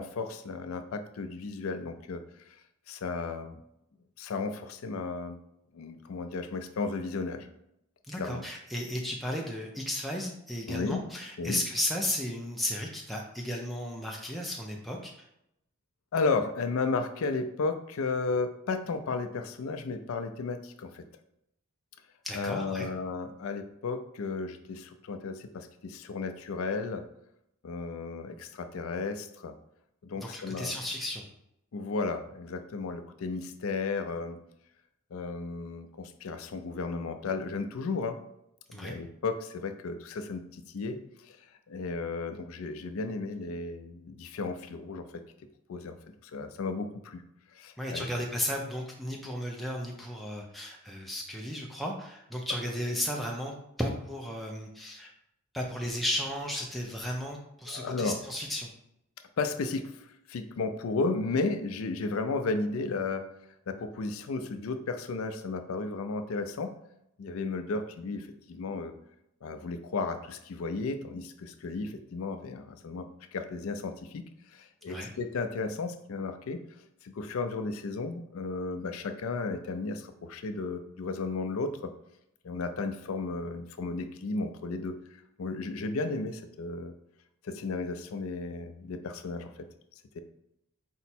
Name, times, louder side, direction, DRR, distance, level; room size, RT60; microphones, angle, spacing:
voice 1, 0.0-2.6 2.9-3.6 4.2-5.4 5.7-7.5 8.2-8.4 10.7-11.1 11.4-11.7 16.1-21.0 22.3-27.1 27.6-29.5 30.0-30.8 31.7-34.4 35.1-38.2 38.7-41.4 41.7-45.1 45.7-47.2 47.5-48.1 57.7-58.2 59.4-63.3 63.7-66.7 67.2-68.9 69.4-76.6 77.0-81.9 82.4-85.0 85.4-86.9 87.4-89.7 90.1-90.2, left 3 dB, 70° left, 8 dB, 0.4 m, -34 dB
voice 2, 8.1-15.1 22.2-22.9 30.2-31.2 38.7-39.0 47.8-55.1 55.5-58.7 74.9-75.1, left 1 dB, ahead, -1 dB, 0.4 m, -34 dB
4.4 x 2.0 x 4.2 m, 0.80 s
head